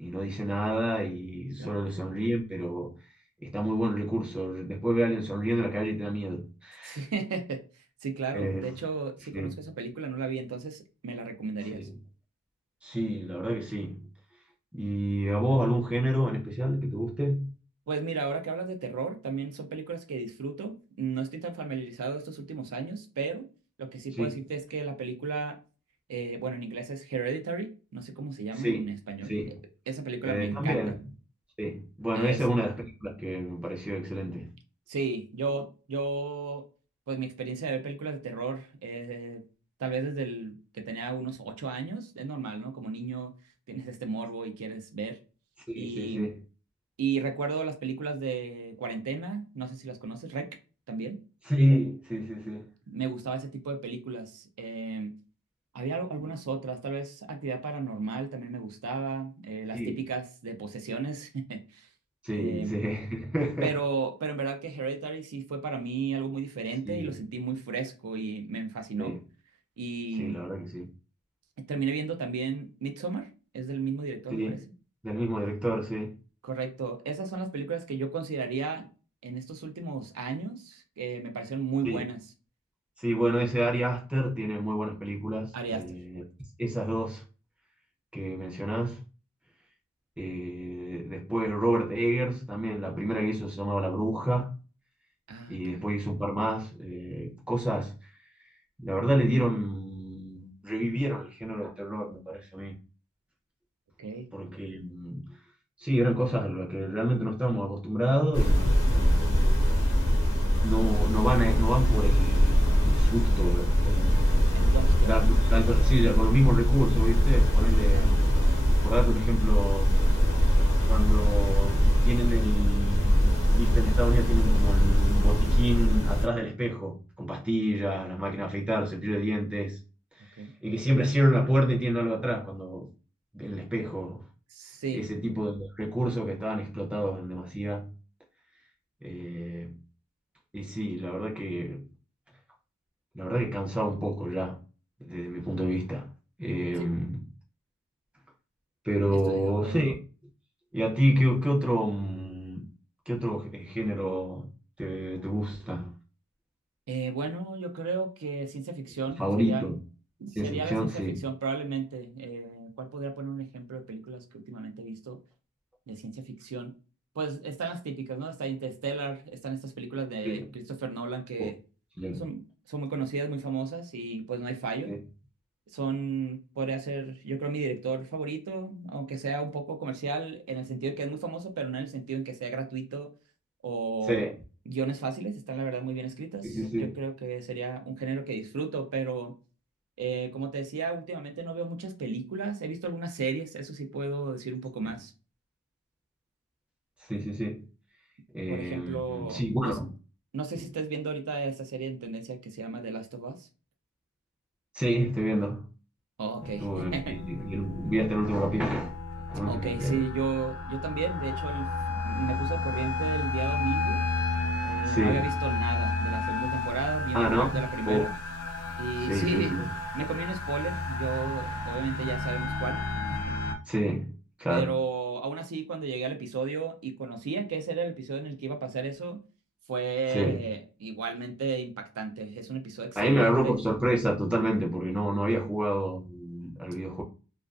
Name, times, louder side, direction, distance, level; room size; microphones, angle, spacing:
voice 1, 0.0-2.9 3.4-7.0 8.3-8.7 9.3-9.5 11.7-12.0 12.8-14.0 14.7-17.5 24.2-24.3 28.6-28.8 29.3-29.6 30.2-31.0 31.6-34.5 45.7-46.4 51.4-52.7 59.7-60.0 62.2-63.7 66.9-67.2 69.0-69.2 70.2-70.9 74.3-74.6 75.0-76.2 81.8-82.0 83.0-86.2 86.6-87.2 88.1-89.0 90.2-94.5 95.5-97.9 98.8-102.7 104.3-105.3 105.8-108.8 110.6-114.3 115.0-118.1 118.8-120.0 120.9-129.8 130.2-130.3 130.6-132.9 133.3-134.2 134.9-137.9 139.0-139.8 140.5-141.9 143.1-144.6 145.0-146.1 146.4-147.2 148.8-150.0 150.7-152.7 153.1-154.5 154.8-155.9 159.2-159.8 160.4-161.2 170.2-170.4 171.4-171.5 172.0-172.2 174.9-175.0 184.1-184.3 186.4-186.9 197.1-197.7 198.3-199.9 200.6-200.7 204.7-205.6 206.6-208.9 209.3-210.0 214.9-215.3 217.1-218.1 219.0-219.7 223.7-224.1 224.4-224.7 230.1-230.4 233.0-237.0, right 1 dB, 5° right, 0.5 m, -29 dB
voice 2, 6.8-7.6 8.0-11.8 17.9-23.4 23.8-25.6 26.1-29.4 29.9-31.0 32.1-32.4 34.9-36.6 37.1-39.4 39.8-43.3 43.7-45.2 45.8-46.3 47.0-50.5 50.9-51.2 52.9-55.1 55.7-61.8 62.3-62.7 63.6-69.2 69.8-70.3 71.7-73.3 73.5-74.6 76.4-78.9 79.2-82.2 85.5-85.8 86.1-86.3 95.3-95.8 104.0-104.3 114.5-115.3 117.9-118.1 120.1-120.2 130.4-130.5 134.5-135.0 146.8-146.9 149.1-149.9 156.9-159.7 160.2-165.2 165.9-166.7 167.2-171.6 172.2-172.4 172.7-174.9 175.7-183.1 183.6-184.2 184.7-189.3 190.0-195.1 198.5-199.8 200.3-203.5 206.2-207.2 209.5-214.0 214.6-218.2 218.8-219.6 219.9-223.4 224.5-229.2 229.7-233.5 235.3-235.5, right 5 dB, 75° right, 0.4 m, -34 dB
sound 1, 108.3-126.3, equal, 55° left, 0.8 m, -22 dB
sound 2, 206.4-223.5, left 3 dB, 70° left, 0.4 m, -32 dB
2.4 x 2.3 x 2.3 m
head